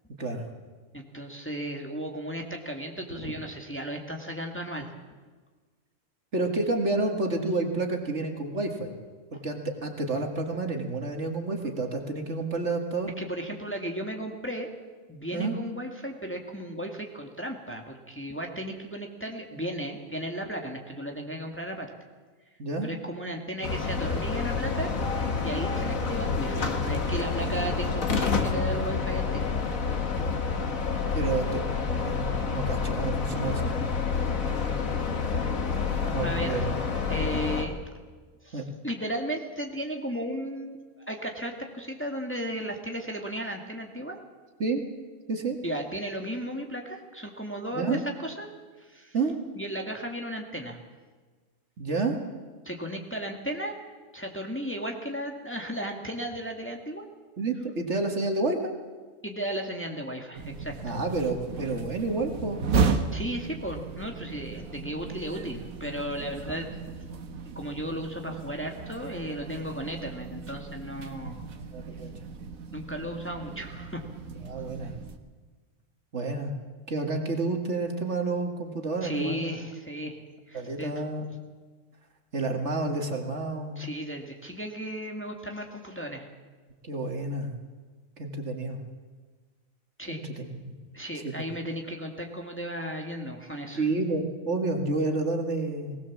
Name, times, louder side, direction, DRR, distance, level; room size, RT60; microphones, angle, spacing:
voice 1, 0.9-4.9 13.2-14.7 15.1-21.9 22.8-24.9 25.3-29.5 36.2-36.6 37.1-37.8 38.4-40.8 41.1-44.2 45.6-48.5 48.9-49.2 49.5-50.8 52.6-53.8 54.1-57.1 59.2-61.0 63.1-66.7 67.6-71.4 72.7-74.0 79.0-80.2 80.5-81.0 83.8-86.3 90.0-90.2 90.9-93.8, equal, 10° left, 2 dB, 2.0 m, -35 dB
voice 2, 6.3-8.9 9.4-13.1 15.3-15.6 22.6-22.9 31.1-33.8 36.1-36.7 38.5-38.6 44.6-44.8 45.3-45.6 47.7-48.0 49.1-49.4 51.8-52.2 57.4-58.7 60.8-62.6 71.7-72.1 74.4-74.9 76.1-76.5 76.9-79.6 80.5-81.2 82.3-83.8 86.8-87.5 88.2-88.8 90.0-90.7 91.2-91.3 93.8-96.0, right 3 dB, 55° right, 3 dB, 2.3 m, -30 dB
sound 1, 23.6-37.6, left 5 dB, 80° left, 2.2 m, -28 dB
local train - sliding door - starts - interior, 60.3-75.2, right 5 dB, 80° right, 1.7 m, -34 dB
20.5 x 18.5 x 7.3 m, 1.4 s
omnidirectional pair, 1.4 m